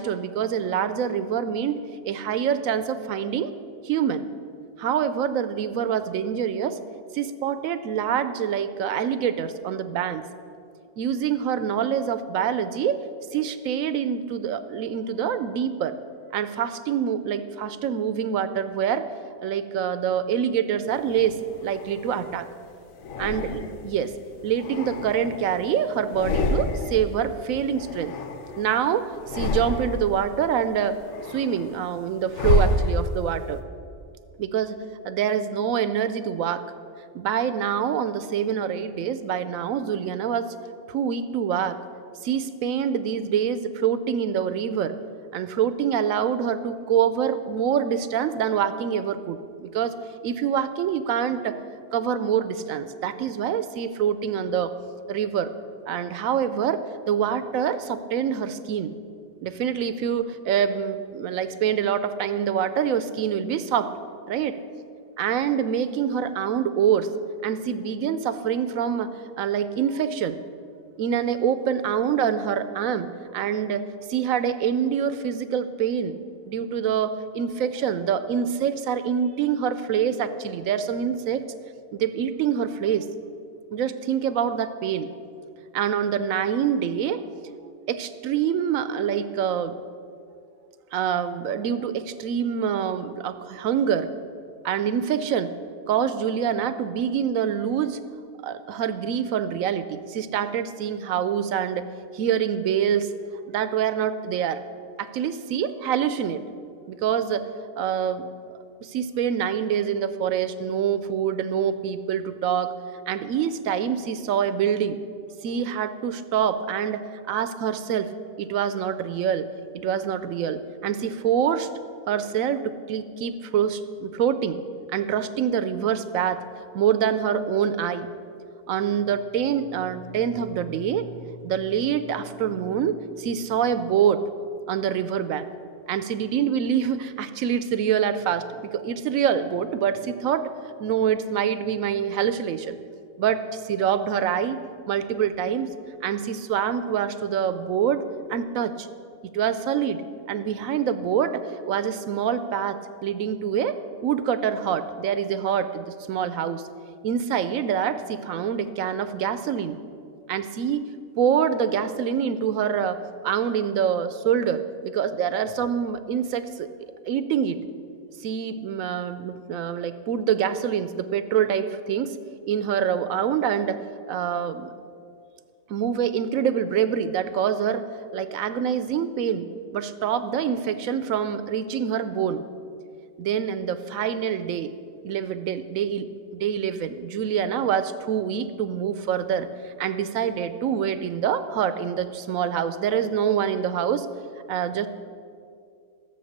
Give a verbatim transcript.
shore because a larger river meant a higher chance of finding human. However, the river was dangerous. She spotted large like uh, alligators on the banks. Using her knowledge of biology, she stayed into the into the deeper and fasting move, like faster moving water where like uh, the alligators are less likely to attack. And yes, letting the current carry her body to save her failing strength. Now she jumped into the water and uh, swimming uh, in the flow actually of the water, because there is no energy to walk. By now, on the seven or eight days, by now Juliana was too weak to walk. She spent these days floating in the river, and floating allowed her to cover more distance than walking ever could. Because if you walking, you can't cover more distance. That is why she floating on the river. And however, the water softened her skin. Definitely, if you um, like spend a lot of time in the water, your skin will be soft, right? And making her wound worse, and she began suffering from uh, like infection in an open wound on her arm, and she had a endure physical pain due to the infection. The insects are eating her flesh. Actually, there are some insects, they're eating her flesh. Just think about that pain. And on the ninth day, extreme uh, like uh, uh, due to extreme uh, hunger and infection caused Juliana to begin to lose uh, her grief on reality. She started seeing house and hearing bells that were not there. Actually, she hallucinated because uh, she spent nine days in the forest, no food, no people to talk, and each time she saw a building, she had to stop and ask herself, it was not real, it was not real. And she forced herself to keep floating and trusting the river's path more than her own eye. On the tenth of the day, the late afternoon, she saw a boat on the river bank, and she didn't believe actually it's real at first, because it's a real boat, but she thought no, it might be my hallucination. But she rubbed her eye multiple times, and she swam towards to the boat and touched. It was solid, and behind the boat was a small path leading to a woodcutter hut. There is a hut, the small house. Inside that, she found a can of gasoline, and she poured the gasoline into her uh, wound in the shoulder, because there are some insects eating it. She uh, uh, like put the gasolines, the petrol type things, in her wound and uh, move a incredible bravery that caused her like agonizing pain, but stopped the infection from reaching her bone. Then in the final day, eleven, day, day, day eleven, Juliana was too weak to move further and decided to wait in the hut, in the small house. There is no one in the house, uh, just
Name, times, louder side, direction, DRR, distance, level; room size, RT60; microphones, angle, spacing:
voice 1, 0.0-3.5 3.8-4.3 4.8-6.8 7.1-10.2 11.0-13.1 13.3-16.0 16.3-19.1 19.4-22.5 23.2-24.1 24.4-28.1 28.6-31.0 31.3-33.6 34.4-34.8 35.0-36.6 37.1-40.5 40.9-41.8 42.2-45.0 45.3-49.9 50.2-51.6 51.9-54.7 55.1-55.5 55.9-58.9 59.4-63.9 64.3-64.6 65.2-67.1 67.4-70.4 71.0-76.2 76.5-81.4 81.9-83.1 83.7-85.1 85.7-87.2 87.9-89.8 90.9-94.1 94.6-95.5 95.9-98.0 98.4-101.9 102.1-103.1 103.5-104.6 105.0-106.4 106.9-107.5 107.8-108.3 108.8-112.7 113.1-115.0 115.4-118.1 118.4-119.5 119.7-121.7 122.1-124.6 124.9-126.4 126.7-128.1 128.7-134.2 134.7-135.5 135.9-140.5 140.8-142.8 143.2-144.6 144.9-145.7 146.0-148.0 148.3-148.9 149.2-150.0 150.3-156.6 157.0-159.8 160.3-160.9 161.2-166.7 167.1-167.6 168.2-172.2 172.5-174.7 175.7-177.9 178.1-182.5 183.2-184.7 185.0-194.1 194.5-194.9, right 8 dB, 75° right, 12 dB, 1.1 m, -25 dB
sound 1, 21.1-22.4 23.0-24.0 24.4-25.7 26.0-27.1 27.4-28.8 29.2-30.2 30.7-33.4, left 2 dB, 70° left, 1.2 m, -28 dB
14.5 x 7.5 x 6.6 m, 2.3 s
omnidirectional pair, 1.4 m